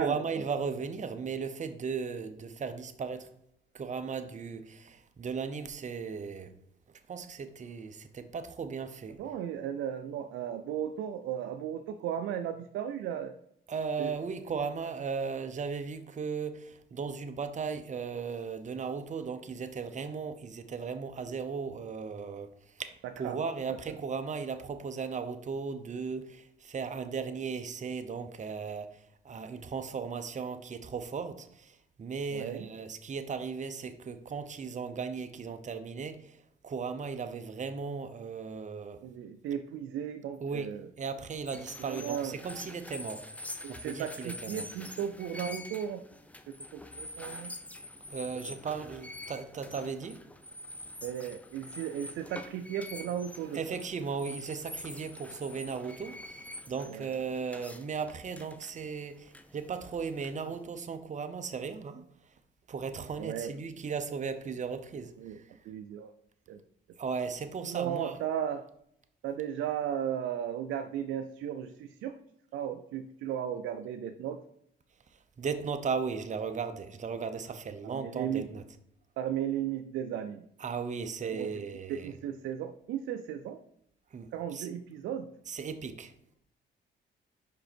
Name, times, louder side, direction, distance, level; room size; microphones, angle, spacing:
voice 1, 0.0-3.3 3.7-6.5 7.1-9.2 13.7-22.5 22.8-36.4 36.6-39.0 40.4-44.6 47.9-50.2 53.5-62.0 62.7-65.4 67.0-68.2 75.4-78.6 80.6-82.1 84.1-84.7 85.5-86.1, right 5 dB, 35° right, 0.7 m, -36 dB
voice 2, 9.2-13.4 14.0-14.1 23.2-23.4 23.9-24.0 32.3-32.7 39.0-40.9 41.8-42.4 43.6-46.0 46.5-47.5 48.3-48.6 51.0-53.8 56.9-57.1 63.2-63.5 65.2-65.4 65.7-66.1 66.5-66.6 67.6-68.6 69.2-72.2 72.5-74.4 77.8-78.5 79.2-80.4 81.2-81.6 81.9-83.6 84.3-85.3, right 9 dB, 80° right, 0.4 m, -35 dB
sound 1, 41.4-60.6, left 1 dB, 5° left, 0.5 m, -46 dB
5.3 x 5.3 x 4.4 m
cardioid pair, 90°, 20 cm